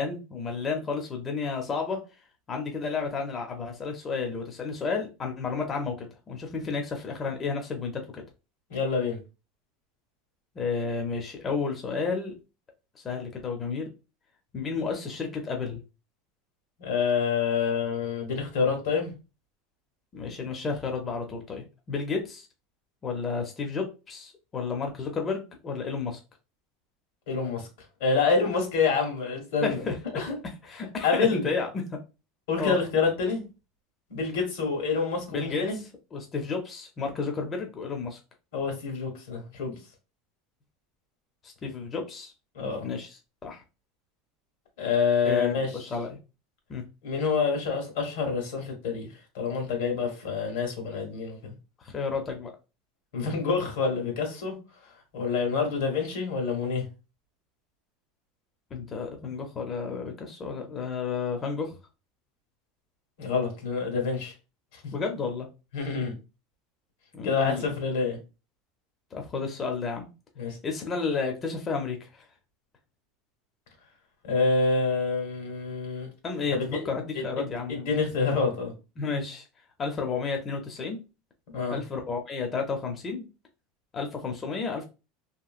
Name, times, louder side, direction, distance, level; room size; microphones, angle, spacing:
voice 1, 0.0-2.0 2.5-8.2 10.6-12.3 13.0-13.9 14.5-15.8 20.1-22.5 23.0-26.2 29.6-30.0 30.7-31.8 32.6-32.8 35.3-35.6 36.1-38.2 41.4-42.3 42.8-43.2 43.4-43.6 45.2-46.2 46.7-46.8 51.8-52.5 58.7-61.8 64.9-65.5 67.1-67.7 69.1-70.1 70.6-72.3 76.2-77.7 79.0-79.4 79.8-81.0 81.7-83.2 83.9-84.8, left 5 dB, 25° left, 0.5 m, -32 dB
voice 2, 8.7-9.2 16.8-19.1 27.3-27.7 28.0-29.8 30.1-30.4 31.0-31.5 32.5-33.4 34.1-35.8 38.5-39.8 42.5-42.9 44.8-45.7 47.0-49.1 49.3-51.5 53.1-54.6 55.1-56.8 63.2-64.3 65.7-66.2 67.2-68.2 70.4-70.6 74.2-76.1 76.5-76.8 77.1-78.7 81.5-81.8, left 5 dB, 85° left, 1.4 m, -27 dB
2.9 x 2.7 x 2.4 m
supercardioid pair, 150°, 0 cm